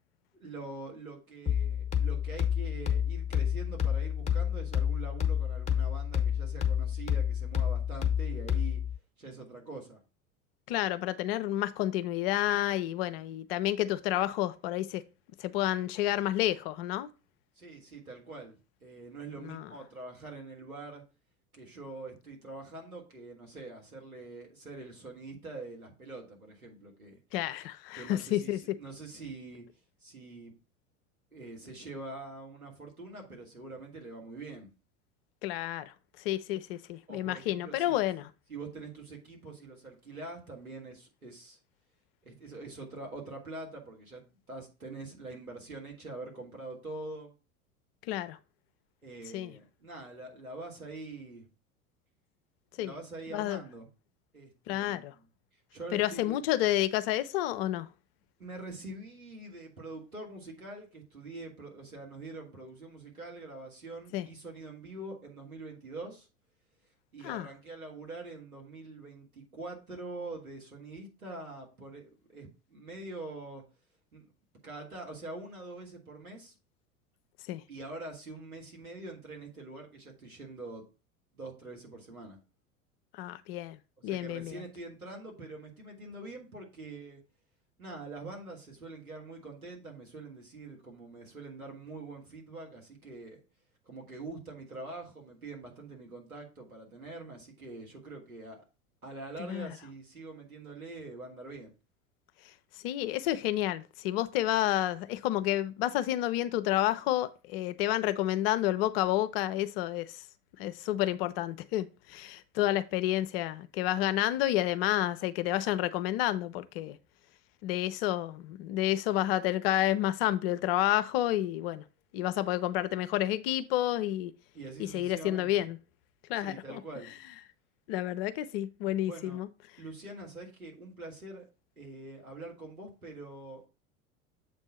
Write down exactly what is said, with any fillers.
Lo, lo, que, lo que hay que ir creciendo para ir buscando es algún laburo con alguna banda que ya sea conocida, que se mueva bastante, y ahí ya es otra cosa. Claro, para tener más continuidad y bueno, y también que tus trabajos por ahí se, se puedan llegar más lejos, ¿no? Sí, sí, tal cual. Eh, no es lo no. mismo trabajar en el bar que yo estoy trabajando que, no sé, hacerle ser el sonidista de Las Pelotas, por ejemplo. Que, claro, que no sé sí, si, sí, sí. No sé si, si eh, se lleva una fortuna, pero seguramente le va muy bien. Claro, sí, sí, sí, sí, me o, imagino, ejemplo, pero si, bueno. Si vos tenés tus equipos y los alquilás, también es, es, es, es otra, otra plata, porque ya estás, tenés la inversión hecha de haber comprado todo. Claro, eh, sí. Nada, la, la vas ahí, sí, la vas ahí vas armando. Este, claro. ¿Pero hace mucho te dedicas a eso o no? Me recibí de productor musical, que estudié, o sea, nos dieron producción musical, grabación sí. y sonido en vivo en dos mil veintidós. Y ah. arranqué a laburar en dos mil veinticuatro de sonidista, por es medio, cada o sea, una o dos veces por mes. Sí. Y ahora hace un mes y medio entré en este lugar que ya estoy yendo dos, tres veces por semana. Ah, bien, o sea bien, que bien, recién bien. Estoy entrando, pero me estoy metiendo bien porque, nada, las bandas se suelen quedar muy contentas, me suelen decir, como me suelen dar muy buen feedback, así que como que gusta mi trabajo, me piden bastante mi contacto para tenerme, así que yo creo que a, a la larga, claro. si sigo metiéndole, va a andar bien. Sí, eso es genial. Si vos te vas, es como que vas haciendo bien tu trabajo, eh, te van recomendando el boca a boca, eso es es súper importante. Toda la experiencia que vas ganando y además el que te vayan recomendando, porque de eso, de eso vas a tener cada vez más amplio el trabajo y bueno, y vas a poder comprarte mejores equipos y, y, y seguir haciendo bien. Claro. Sí, tal cual. La verdad que sí, buenísimo. Bueno, Luciana, sabes que un placer eh, hablar con vos, pero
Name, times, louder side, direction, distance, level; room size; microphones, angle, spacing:
voice 1, 0.4-8.8 9.2-10.0 17.6-18.5 18.8-21.0 21.5-27.2 27.9-29.6 30.0-30.5 31.3-34.7 37.1-38.0 38.5-41.6 42.2-47.3 49.0-51.5 52.7-53.9 54.3-55.3 55.7-56.4 58.4-66.3 67.1-73.6 74.1-74.3 74.6-76.5 77.7-80.9 81.3-82.4 84.0-87.2 87.8-93.4 93.9-98.6 99.0-101.7 124.5-125.7 126.4-127.1 129.0-129.4 129.8-131.4 131.8-133.7, right 2 dB, 85° right, 1.8 m, -44 dB
sound 1, 1.5-9.0, left 9 dB, 15° left, 0.9 m, -29 dB
voice 2, 10.7-15.0 15.4-17.1 19.4-19.6 27.3-28.6 35.4-35.9 36.2-38.3 48.1-48.4 49.3-49.5 52.8-52.9 53.3-53.6 54.7-55.1 55.9-57.9 64.1-64.3 67.2-67.5 77.5-77.6 83.2-84.6 99.4-99.8 102.8-110.2 110.6-117.0 117.6-121.8 122.1-124.3 124.8-125.8 126.3-126.8 127.9-129.5, left 14 dB, 45° left, 0.5 m, -30 dB
7.6 x 2.7 x 5.5 m
figure-of-eight pair, 80°, 42 cm